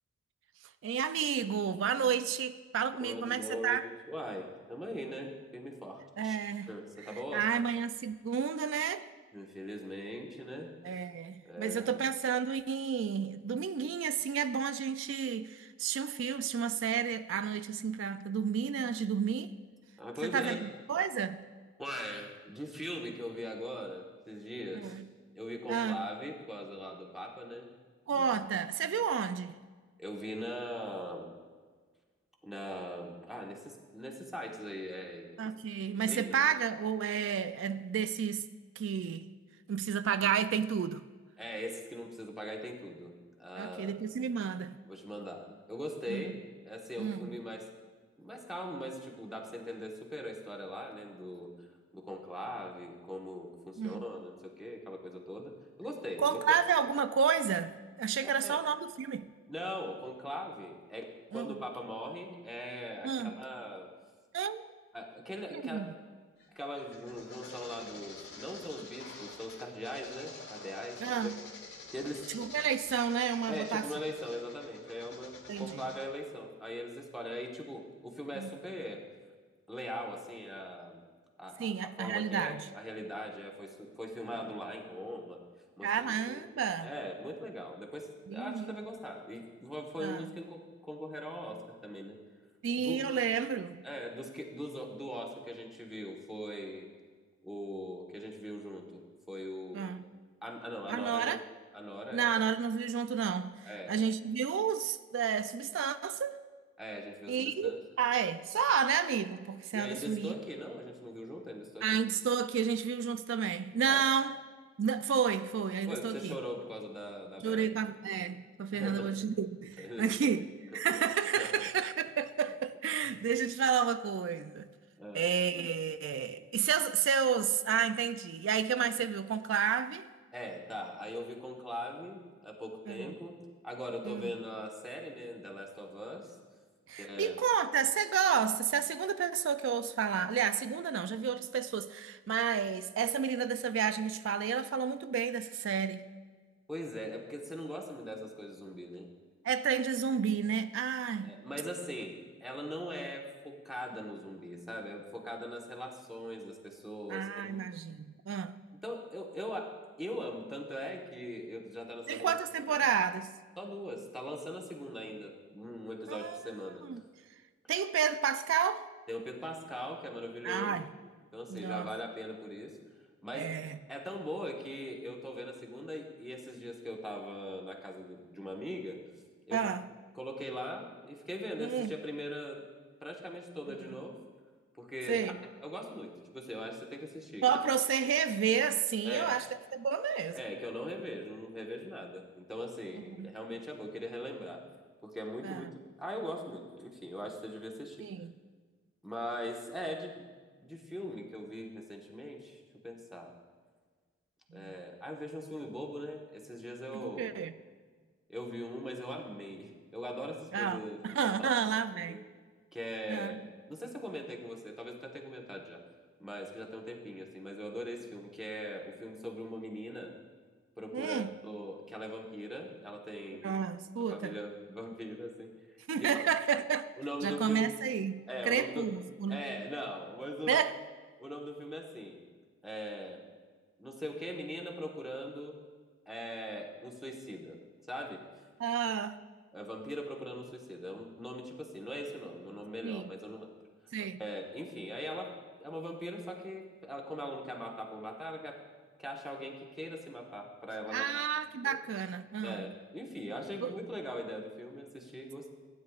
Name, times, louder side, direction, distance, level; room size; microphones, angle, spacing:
voice 1, 0.8-3.8 6.2-6.7 7.0-9.1 10.8-19.5 20.2-21.4 24.7-25.1 25.7-26.1 28.1-29.6 35.4-38.4 38.8-39.3 39.7-41.0 43.6-44.7 46.1-46.4 47.0-47.4 53.8-54.1 56.2-59.3 61.3-61.6 63.0-63.4 64.3-64.6 65.5-65.9 71.0-71.4 72.3-73.9 75.5-75.8 78.3-78.5 81.6-82.7 85.8-86.9 88.3-88.7 90.0-90.3 92.6-93.8 99.7-100.0 100.9-101.4 102.1-106.4 107.3-110.3 111.8-114.4 114.8-116.4 117.4-124.7 125.1-130.1 132.9-133.2 134.0-134.3 136.9-146.1 149.4-151.4 157.1-158.6 162.1-163.3 166.1-166.5 166.8-167.0 167.7-168.9 170.4-170.9 171.5-171.9 173.3-173.8 179.5-179.9 181.6-182.0 183.7-183.9 185.1-185.4 187.4-189.5 189.7-190.4 193.0-193.3 195.4-195.7 198.0-198.3 204.5-204.7 206.9-207.5 210.5-212.2 213.1-213.4 220.9-221.3 223.4-224.4 225.9-226.9 227.2-229.4 230.5-230.8 238.6-239.2 242.8-243.1 243.9-244.2 250.9-252.6 253.6-253.7, right 7 dB, 85° right, 0.4 m, -31 dB
voice 2, 3.0-3.8 4.1-6.4 6.7-7.5 9.3-11.1 11.4-11.9 20.0-20.7 21.8-25.0 25.3-27.7 28.1-28.2 30.0-31.3 32.4-35.4 36.1-36.4 41.4-43.9 44.8-47.7 48.2-51.5 51.9-55.5 55.8-56.4 58.2-58.6 59.5-63.9 64.9-65.9 66.5-71.1 71.9-72.3 73.5-79.0 79.7-81.0 81.4-85.4 85.8-86.5 86.8-92.2 92.8-93.0 93.8-96.9 97.4-99.0 99.3-99.8 100.4-101.4 101.7-102.3 103.6-104.0 106.8-107.8 109.7-111.8 113.8-114.0 115.9-117.7 118.7-119.1 119.8-120.3 120.7-120.8 121.4-121.7 123.1-123.2 125.0-125.3 130.3-133.4 133.6-136.4 136.9-137.4 146.7-149.1 151.2-157.6 158.8-162.4 162.6-162.8 163.6-166.8 169.1-170.9 171.3-172.8 173.2-173.5 173.9-179.0 179.5-179.7 180.1-182.6 183.0-184.2 184.8-185.3 185.6-187.7 189.0-189.2 190.3-194.6 195.0-195.7 196.0-198.1 199.0-200.3 200.6-203.3 204.5-207.3 208.3-211.0 211.4-211.5 212.1-212.2 212.7-213.4 213.7-215.8 216.2-220.1 220.8-223.5 224.1-225.5 227.0-227.7 228.3-228.9 229.3-230.6 231.2-232.2 232.6-233.2 233.8-235.6 236.1-237.6 237.9-238.2 239.5-243.5 244.2-245.3 245.6-248.6 249.0-251.2 251.6-251.8 252.4-255.5, equal, ahead, 1.2 m, -41 dB
sound 1, 66.4-76.0, left 3 dB, 65° left, 1.3 m, -49 dB
16.0 x 9.6 x 2.4 m
head